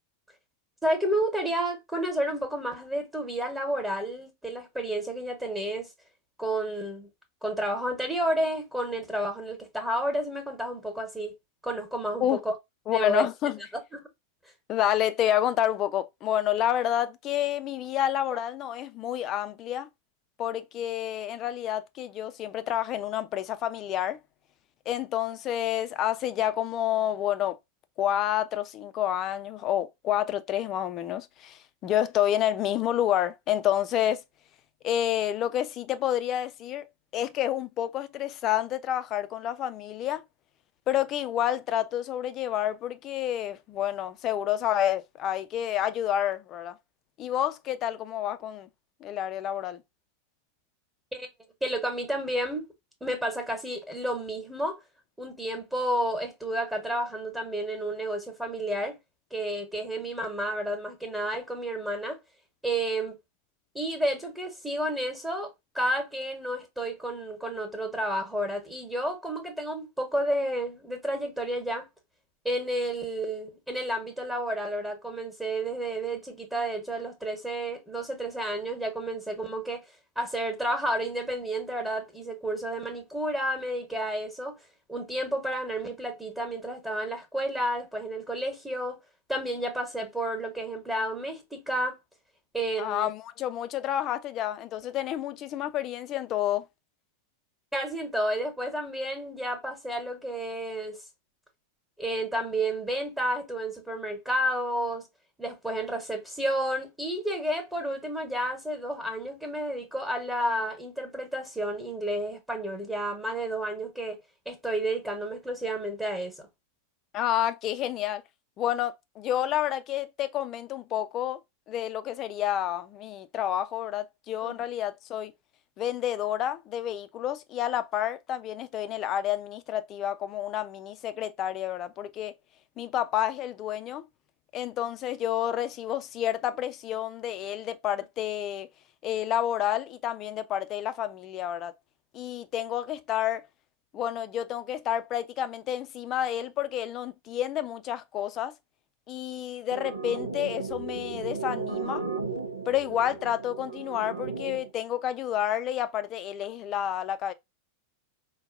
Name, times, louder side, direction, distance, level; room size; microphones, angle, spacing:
voice 1, 0.8-5.9 6.4-7.1 7.4-11.3 11.6-12.5 12.9-13.3 51.1-51.3 51.6-52.7 53.0-54.8 55.2-59.0 59.3-62.2 62.6-63.2 63.7-71.9 72.4-79.8 80.1-84.6 84.9-89.0 89.3-92.0 92.5-93.1 97.7-101.0 102.0-105.1 105.4-114.2 114.4-116.5 124.4-124.5 152.9-153.0, right 1 dB, 5° right, 1.2 m, -31 dB
voice 2, 12.9-13.6 14.7-19.9 20.4-24.2 24.9-27.6 28.0-34.2 34.8-36.9 37.1-40.2 40.9-46.8 47.2-48.7 49.0-49.8 92.8-96.7 117.1-118.2 118.6-121.4 121.7-125.3 125.8-132.3 132.8-134.0 134.5-138.7 139.0-141.7 142.1-143.5 143.9-148.5 149.1-152.1 152.7-157.3, left 11 dB, 35° left, 0.4 m, -29 dB
sound 1, 149.7-154.7, right 4 dB, 75° right, 0.6 m, -35 dB
4.5 x 2.2 x 2.5 m
figure-of-eight pair, 90°, 0 cm